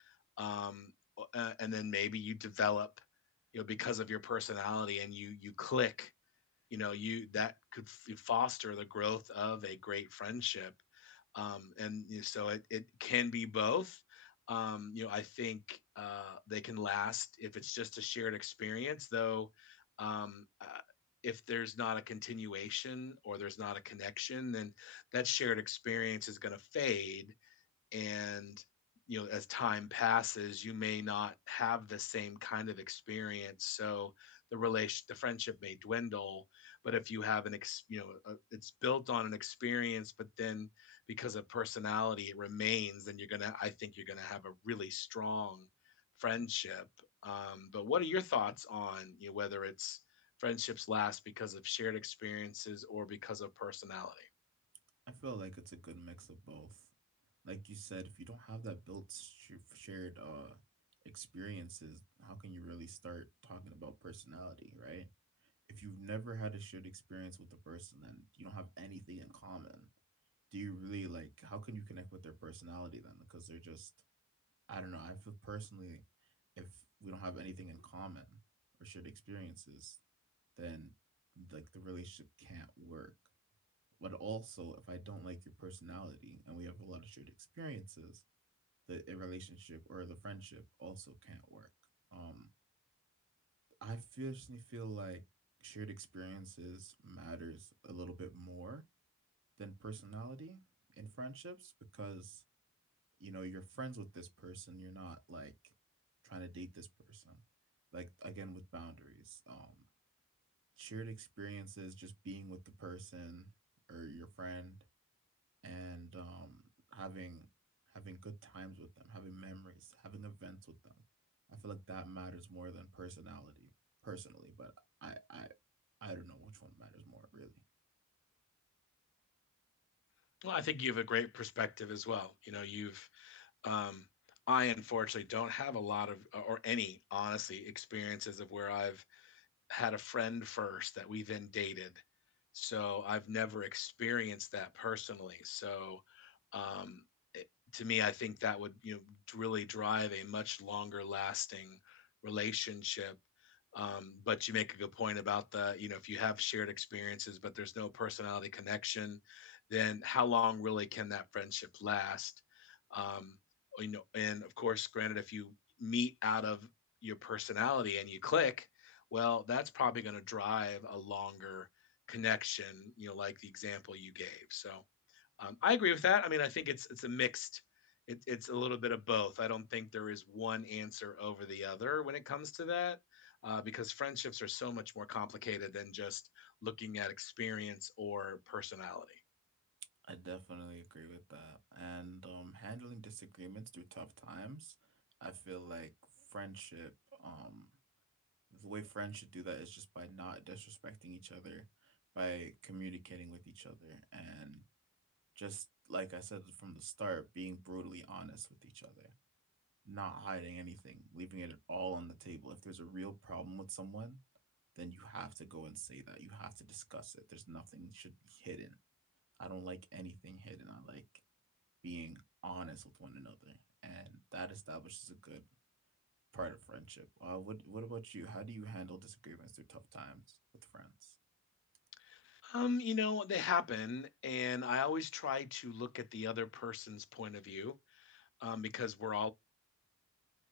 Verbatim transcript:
um, uh, and then maybe you develop, you know, because of your personality and you you click, you know, you that could f- foster the growth of a great friendship. Um, and you know, so it, it can be both. Um, you know, I think uh, they can last if it's just a shared experience, though. Um, uh, if there's not a continuation or there's not a connection, then that shared experience is going to fade. And you know, as time passes, you may not have the same kind of experience, so the relation the friendship may dwindle. But if you have an ex you know uh, it's built on an experience, but then because of personality it remains, then you're gonna I think you're gonna have a really strong friendship. Um, but what are your thoughts on, you know, whether it's friendships last because of shared experiences or because of personality? I feel like it's a good mix of both. Like you said, if you don't have that built sh- shared uh experiences, how can you really start talking about personality, right? If you've never had a shared experience with the person and you don't have anything in common, do you really like how can you connect with their personality then? Because they're just I don't know. I feel personally if we don't have anything in common or shared experiences, then like the relationship can't work. But also, if I don't like your personality and we have a lot of shared experiences, the a relationship or the friendship also can't work. Um, I personally feel like shared experiences matters a little bit more than personality in friendships because you know you're friends with this person, you're not like trying to date this person. Like again with boundaries, um, shared experiences, just being with the person or your friend and um, having having good times with them, having memories, having events with them. I feel like that matters more than personality, personally. But I I I don't know which one matters more, really. Well, I think you have a great perspective as well. You know, you've um I unfortunately don't have a lot of or any honestly experiences of where I've had a friend first that we then dated. So I've never experienced that personally. So um, it, to me, I think that would, you know, really drive a much longer lasting relationship. Um, but you make a good point about the, you know, if you have shared experiences, but there's no personality connection, then how long really can that friendship last? Um, you know, and of course, granted, if you meet out of your personality and you click, well, that's probably going to drive a longer connection, you know, like the example you gave. So um, I agree with that. I mean, I think it's it's a mixed, it, it's a little bit of both. I don't think there is one answer over the other when it comes to that, uh, because friendships are so much more complicated than just looking at experience or personality. I definitely agree with that. And um, handling disagreements through tough times, I feel like friendship, um, the way friends should do that is just by not disrespecting each other, by communicating with each other, and just like I said from the start, being brutally honest with each other, not hiding anything, leaving it all on the table. If there's a real problem with someone, then you have to go and say that. You have to discuss it. There's nothing should be hidden. I don't like anything hidden. I like being honest with one another, and that establishes a good part of friendship. Uh, what What about you? How do you handle disagreements through tough times with friends? Um, you know, they happen, and I always try to look at the other person's point of view, um, because we're all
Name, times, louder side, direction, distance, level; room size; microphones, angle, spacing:
voice 1, 0.1-0.9 1.2-2.9 3.5-6.1 6.7-20.8 21.2-27.3 27.9-28.6 29.1-45.7 46.2-46.9 47.2-50.0 50.4-54.3 130.4-134.0 134.5-139.3 139.7-141.9 142.5-147.0 147.3-147.4 147.7-153.2 153.7-163.3 163.7-165.5 165.8-166.7 167.0-171.7 172.1-174.8 175.4-177.6 178.1-189.2 232.1-239.3, left 7 dB, 60° left, 0.4 m, -38 dB
voice 2, 55.1-56.8 57.4-60.6 61.0-65.1 65.7-69.9 70.5-73.9 74.7-76.0 76.6-78.4 78.8-80.0 80.6-80.9 81.4-83.1 84.0-88.2 88.9-91.7 92.1-92.5 93.8-95.2 95.6-98.8 99.6-100.6 101.0-102.4 103.2-105.5 106.2-107.4 107.9-109.8 110.8-113.5 113.9-114.8 115.6-116.6 116.9-117.5 117.9-120.9 121.5-123.7 124.0-124.7 125.0-125.5 126.0-127.5 190.1-194.7 195.2-195.9 196.3-197.7 198.5-204.6 205.4-209.1 209.8-214.2 214.8-218.7 219.4-221.0 221.8-223.6 223.8-225.4 226.3-230.4 230.7-231.1, right 3 dB, 60° right, 0.7 m, -47 dB
3.0 x 3.0 x 2.4 m
head